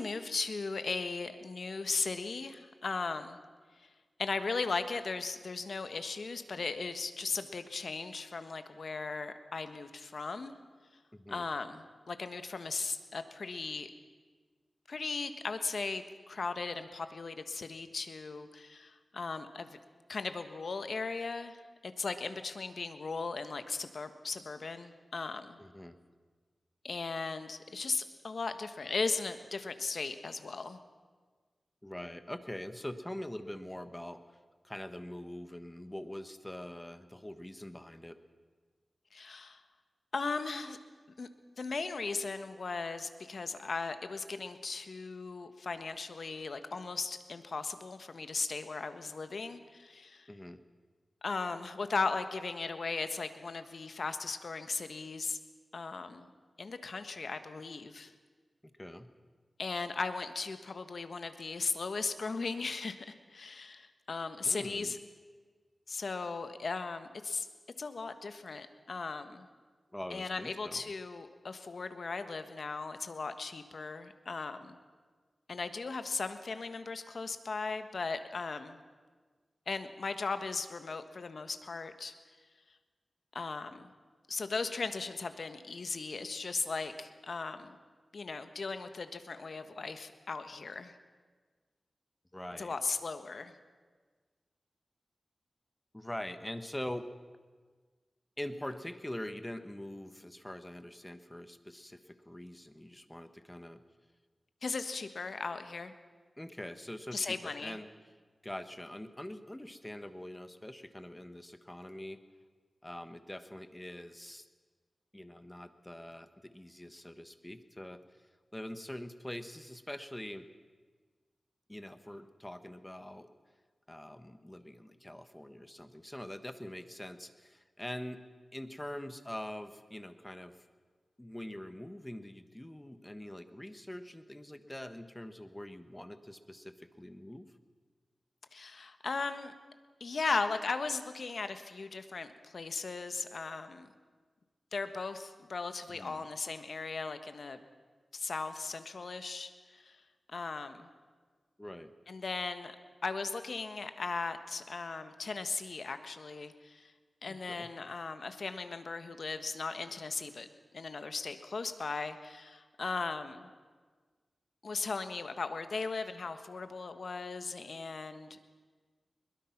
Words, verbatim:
moved to a new city, um, and I really like it. There's there's no issues, but it is just a big change from like where I moved from. Hmm. Um, like I moved from a, s- a pretty pretty I would say crowded and populated city to um, a v- kind of a rural area. It's like in between being rural and like suburb suburban. Um, Hmm. and it's just a lot different. It is in a different state as well. Right. Okay. And so tell me a little bit more about kind of the move and what was the the whole reason behind it. Um, m- the main reason was because uh, it was getting too financially, like almost impossible for me to stay where I was living. Hmm. Um, without like giving it away, it's like one of the fastest growing cities um, in the country, I believe. Okay. And I went to probably one of the slowest growing um, cities. Mm. So um, it's it's a lot different. Um, Oh, I would and I'm think able so. to afford where I live now. It's a lot cheaper. Um, and I do have some family members close by, but um, and my job is remote for the most part. Um, so those transitions have been easy. It's just like um, you know, dealing with a different way of life out here. It's a Right. lot slower. Right. And so in particular, you didn't move, as far as I understand, for a specific reason. You just wanted to kind of Because it's cheaper out here okay, so so to save cheaper money. and gotcha. Un- under understandable, you know, especially kind of in this economy. Um, it definitely is, you know, not the the easiest, so to speak, to live in certain places, especially, you know, if we're talking about um, living in like California or something. So no, that definitely makes sense. And in terms of, you know, kind of when you were moving, did you do any like research and things like that in terms of where you wanted to specifically move? Um, yeah, like I was looking at a few different places. Um, they're both relatively all in Hmm. the same area, like in the south central-ish. Um, Right. and then I was looking at um, Tennessee actually, and Okay. then um, a family member who lives not in Tennessee but in another state close by um, was telling me about where they live and how affordable it was, and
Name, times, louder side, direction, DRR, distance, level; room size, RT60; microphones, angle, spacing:
voice 1, 0.0-3.4 3.8-3.9 4.2-10.6 11.3-13.9 14.9-19.8 20.1-25.6 26.8-30.8 39.1-39.6 40.1-40.8 41.2-41.3 41.6-50.3 51.2-55.4 55.7-56.3 56.6-58.1 59.6-65.0 65.9-67.5 67.8-69.4 70.1-74.8 75.5-78.8 79.7-82.1 83.3-83.9 84.3-87.8 88.1-90.9 92.6-93.5 104.6-105.9 107.1-107.8 138.5-139.5 140.0-143.9 144.7-147.6 148.1-150.0 150.3-150.9 152.1-152.7 153.0-156.9 157.2-160.5 160.7-163.5 164.6-168.5, left 4 dB, 70° left, 9 dB, 1.4 m, -37 dB
voice 2, 11.1-11.4 25.6-25.9 31.8-34.4 34.6-38.2 50.3-50.6 58.8-59.1 64.4-65.0 69.9-70.9 92.3-92.8 95.9-97.0 98.4-103.8 106.4-107.9 108.4-112.2 112.8-114.4 115.1-118.0 118.5-120.4 121.7-123.3 123.9-128.2 128.5-130.6 131.2-137.5 145.9-146.2 151.6-151.9 157.3-157.7, left 1 dB, 15° left, 10 dB, 1.4 m, -44 dB
21.5 x 21.5 x 5.9 m, 1.4 s
wide cardioid pair, 75°, 0 cm